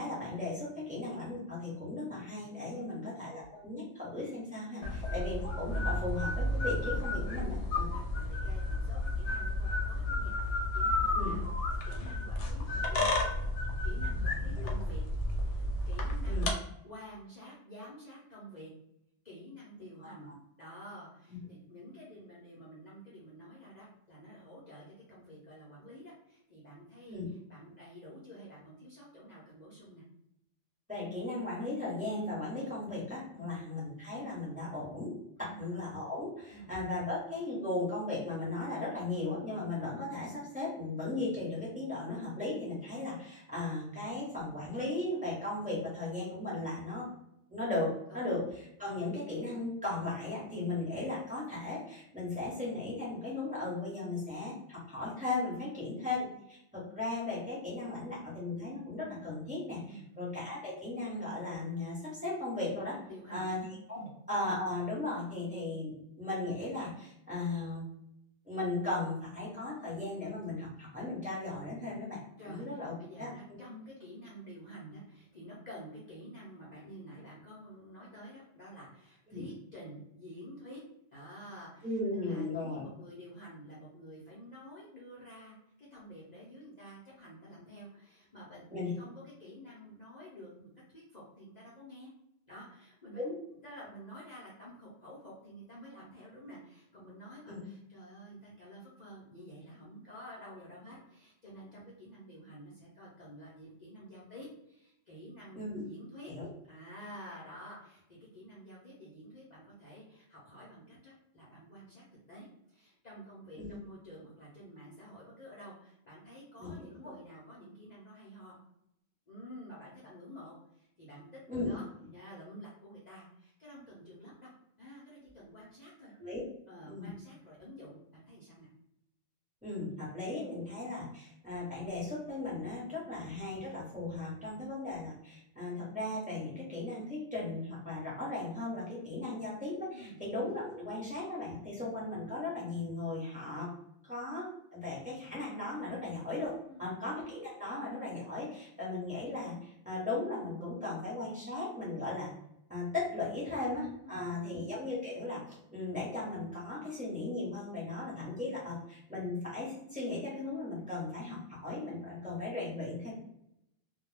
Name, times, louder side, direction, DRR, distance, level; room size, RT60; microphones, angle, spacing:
voice 1, 0.0-7.9 11.2-11.3 14.6-14.7 16.3-16.5 20.0-20.3 21.3-21.4 27.1-27.3 30.9-35.1 35.4-47.0 47.5-63.0 63.3-63.6 63.9-64.0 64.3-67.8 68.5-72.2 72.5-73.3 79.3-79.4 81.8-82.8 88.7-88.9 93.2-93.3 97.5-97.6 105.5-105.8 106.3-106.5 113.6-113.7 116.6-116.7 117.0-117.1 121.5-121.7 126.2-126.4 126.9-127.1 129.6-143.7 144.0-146.5 146.8-152.3 152.7-163.1, left 2 dB, 5° right, -7 dB, 1.0 m, -37 dB
voice 2, 2.7-3.5 4.8-5.2 7.7-13.1 13.8-15.0 15.4-18.7 19.2-20.3 20.6-27.2 27.5-30.0 33.3-33.5 35.4-35.7 36.5-36.8 48.1-48.3 50.5-50.7 55.5-56.0 59.9-60.3 63.1-63.5 63.9-64.1 72.3-72.7 73.0-80.8 81.1-82.0 82.2-92.1 92.5-93.2 93.5-106.3 106.7-118.6 119.3-121.3 121.6-121.8 122.1-124.5 124.8-126.1 126.7-128.7 132.9-133.1 139.9-140.2 145.9-146.1 146.7-147.1 154.0-154.6, equal, 45° left, -7 dB, 0.7 m, -50 dB
sound 1, 4.8-16.5, left 2 dB, 85° left, 0.9 m, -32 dB
2.3 x 2.3 x 3.2 m, 0.79 s
omnidirectional pair, 1.2 m